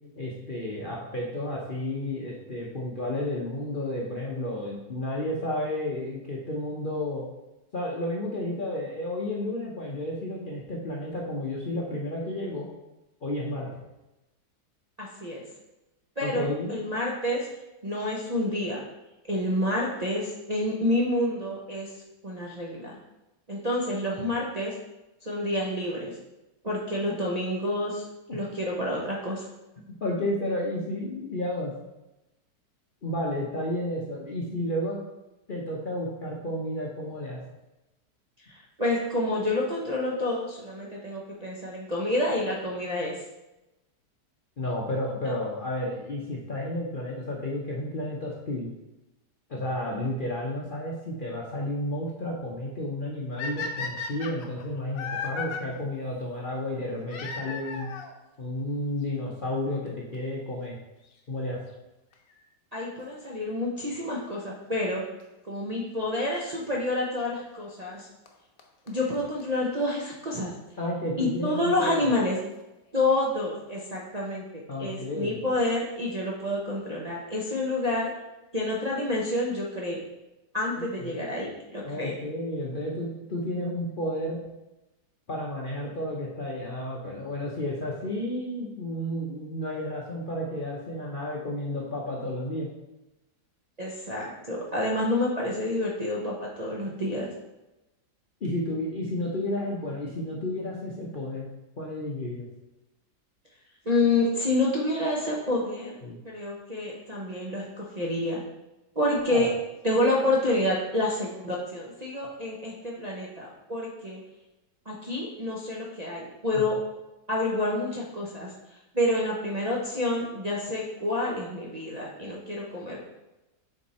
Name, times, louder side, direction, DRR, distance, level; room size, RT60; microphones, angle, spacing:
voice 1, 0.2-7.2 7.7-12.7 13.2-13.8 16.2-16.7 30.0-31.7 33.0-35.0 35.5-37.4 44.6-48.7 49.5-57.9 58.4-60.8 61.3-61.6 70.8-72.1 74.7-75.4 80.8-81.2 81.8-84.4 85.3-92.7 98.4-101.5 101.8-102.5 106.0-106.2 109.3-109.5 116.5-116.6, left 1 dB, 45° left, -4 dB, 0.7 m, -32 dB
voice 2, 15.0-15.4 16.2-17.5 17.8-18.8 19.3-21.9 22.2-23.0 23.5-24.7 25.3-26.1 26.6-28.0 28.3-29.4 38.5-43.2 45.2-45.3 62.7-65.0 65.4-68.1 68.9-70.5 71.2-72.4 72.9-78.1 78.5-80.0 80.5-82.1 93.8-97.3 103.9-106.0 106.2-108.4 109.0-109.5 109.8-114.2 114.9-116.7 117.3-118.5 118.9-123.0, left 1 dB, 35° right, -4 dB, 0.7 m, -28 dB
sound 1, 53.4-55.6 57.1-58.1 59.1-59.2 59.9-60.0 60.1-60.2 62.1-62.4 65.2-65.3 66.3-66.4 67.9-68.0 68.3-68.4 68.6-68.7 68.9-69.0 69.1-69.2 69.4-69.5 69.7-69.8, left 4 dB, 60° left, 1.1 m, -35 dB
7.0 x 3.6 x 4.2 m, 0.99 s
omnidirectional pair, 1.8 m